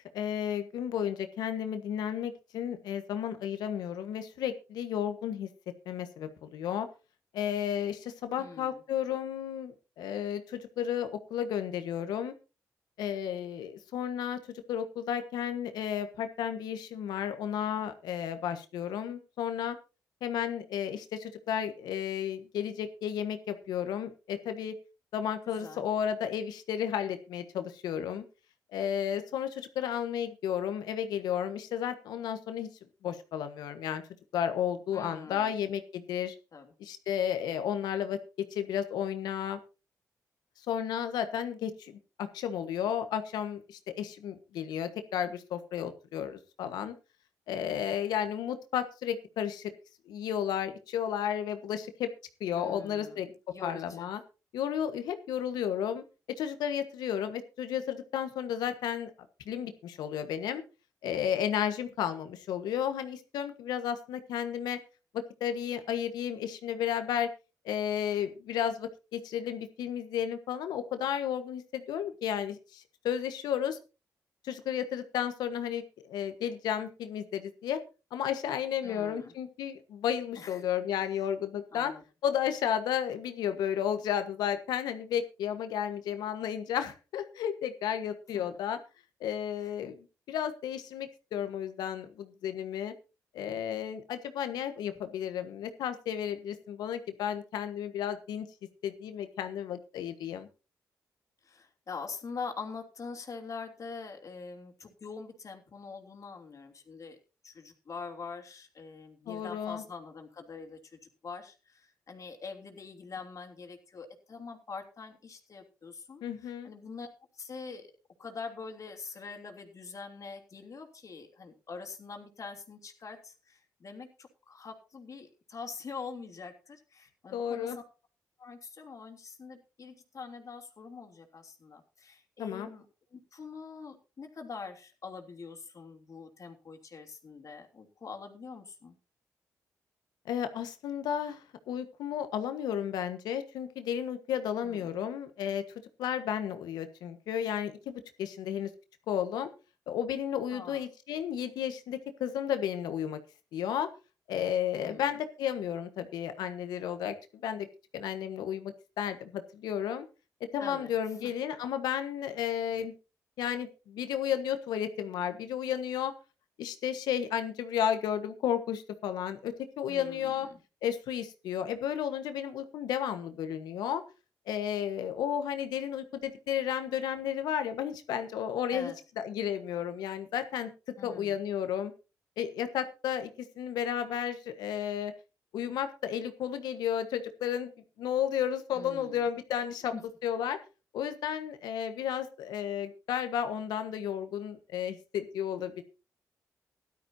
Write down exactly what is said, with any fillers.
eee, gün boyunca kendime dinlenmek için, eee, zaman ayıramıyorum ve sürekli yorgun hissetmeme sebep oluyor. Eee, işte, sabah Hımm. kalkıyorum, eee, çocukları okula gönderiyorum. Eee, sonra çocuklar okuldayken, eee, part-time bir işim var, ona, eee, başlıyorum. Sonra hemen, eee, işte, çocuklar, eee, gelecek diye yemek yapıyorum. E, tabii zaman kalırsa Güzel. o arada ev işleri halletmeye çalışıyorum. Eee, sonra çocukları almaya gidiyorum, eve geliyorum. İşte, zaten ondan sonra hiç boş kalamıyorum. Yani çocuklar olduğu anda Hımm. yemek yedir, Tabii. işte, eee, onlarla vakit geçir, biraz oyna. Sonra zaten geç akşam oluyor. Akşam, işte, eşim geliyor, tekrar bir sofraya oturuyoruz falan. Eee, yani mutfak sürekli karışık, s yiyorlar, içiyorlar ve bulaşık hep çıkıyor. Onları Hımm. sürekli Yorucu. toparlama. Yoruyo hep yoruluyorum. E, çocukları yatırıyorum. E, çocuğu yatırdıktan sonra da zaten a pilim bitmiş oluyor benim. Eee, enerjim kalmamış oluyor. Hani, istiyorum ki biraz aslında kendime vakit arayı ayırayım, eşimle beraber, eee, biraz vakit geçirelim, bir film izleyelim falan ama o kadar yorgun hissediyorum ki yani ş sözleşiyoruz. Çocukları yatırdıktan sonra, hani, eee, geleceğim, film izleriz diye ama aşağı inemiyorum Hımm. çünkü bayılmış oluyorum yani yorgunluktan. Anladım. O da aşağıda biliyor böyle olacağını zaten, hani, bekliyor ama gelmeyeceğimi anlayınca tekrar yatıyor o da. Eee, biraz değiştirmek istiyorum o yüzden bu düzenimi. Eee, acaba ne yapabilirim? Ne tavsiye verebilirsin bana ki ben kendimi biraz dinç hissedeyim ve kendime vakit ayırayım? Ya, aslında anlattığın şeylerde, emm, çok yoğun bir tempon olduğunu anlıyorum. Şimdi çocuklar var, eee, birden Doğru. fazla anladığım kadarıyla çocuk var. Hani, evde de ilgilenmen gerekiyor. E, tamam part-time iş de Hı yapıyorsun. hı. Hani, bunların hepsi o kadar böyle sırayla ve düzenle geliyor ki, hani, arasından bir tanesini çıkart demek çok haklı bir tavsiye olmayacaktır. Yani, bu konuda sana Doğru. sormak istiyorum ama öncesinde bir iki tane daha sorum olacak aslında. Emm, Tamam. uykunu ne kadar alabiliyorsun bu tempo içerisinde? Uyku alabiliyor musun? Eee, aslında uykumu alamıyorum bence çünkü derin uykuya Hımm. dalamıyorum. Eee, çocuklar benle uyuyor çünkü. Yani iki buçuk yaşında henüz küçük oğlum. E, o benimle uyuduğu A! için yedi yaşındaki kızım da benimle uyumak istiyor. Eee, ben Hımm. de kıyamıyorum tabii anneleri olarak çünkü ben de küçükken annemle uyumak isterdim, hatırlıyorum. "E, tamam." Evet. diyorum, "Gelin." ama ben, eee, yani biri uyanıyor, tuvaletim var, biri uyanıyor, işte, şey, "Anneciğim rüya gördüm, korkunçtu." falan. Öteki uyanıyor, Hımm. e, su istiyor. E, böyle olunca benim uykum devamlı bölünüyor. Eee, o, hani, derin uyku dedikleri REM dönemleri var ya, ben hiç bence o oraya hiç Evet. da giremiyorum. Yani zaten tıka Hımm. uyanıyorum. E, yatakta ikisinin beraber, eee, uyumak da eli kolu geliyor çocukların. "Ne oluyoruz?" falan Hımm. oluyorum. Bir tane şaplatıyorlar. O yüzden, eee, biraz, eee, galiba ondan da yorgun, eee, hissediyor olabilir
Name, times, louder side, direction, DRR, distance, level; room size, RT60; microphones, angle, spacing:
voice 1, 0.1-5.5 5.8-6.9 7.3-12.3 13.0-14.4 14.7-19.8 20.2-24.7 25.1-28.2 28.7-32.7 33.0-34.0 34.3-36.3 36.8-39.6 40.7-46.9 47.5-49.7 50.1-52.1 52.4-53.3 53.6-54.2 54.5-56.0 56.4-59.1 59.4-60.6 61.0-64.8 65.1-67.3 67.6-73.8 74.4-77.8 78.1-81.9 82.2-88.8 89.2-92.9 93.3-98.5 98.8-100.5 109.3-109.8 116.2-116.7 127.3-127.8 132.4-132.7 140.2-145.6 146.0-148.7 149.1-149.5 149.9-153.2 153.5-153.9 154.3-157.1 157.4-157.7 157.9-160.1 160.5-162.9 163.4-166.1 166.6-170.5 170.8-174.0 174.5-180.7 181.0-181.9 182.4-183.3 183.6-185.1 185.5-187.7 188.0-189.9 190.2-190.6 190.9-195.8, left 9 dB, 90° left, 9 dB, 1.4 m, -33 dB
voice 2, 8.4-8.8 25.5-25.9 34.9-35.5 36.5-36.7 52.5-53.2 53.5-54.1 78.8-79.3 80.4-80.6 81.7-82.0 88.3-88.4 89.6-89.7 101.4-107.2 107.4-117.1 117.3-117.9 118.2-127.7 128.4-132.8 133.1-139.0 144.6-144.9 150.5-150.8 154.8-155.2 160.6-160.9 161.2-161.3 169.9-170.6 178.7-178.9 181.0-181.4 188.7-189.3 189.9-190.0, left 5 dB, 55° left, 4 dB, 3.1 m, -44 dB
17.0 x 12.5 x 2.8 m, 0.31 s
supercardioid pair, 60°, 7 cm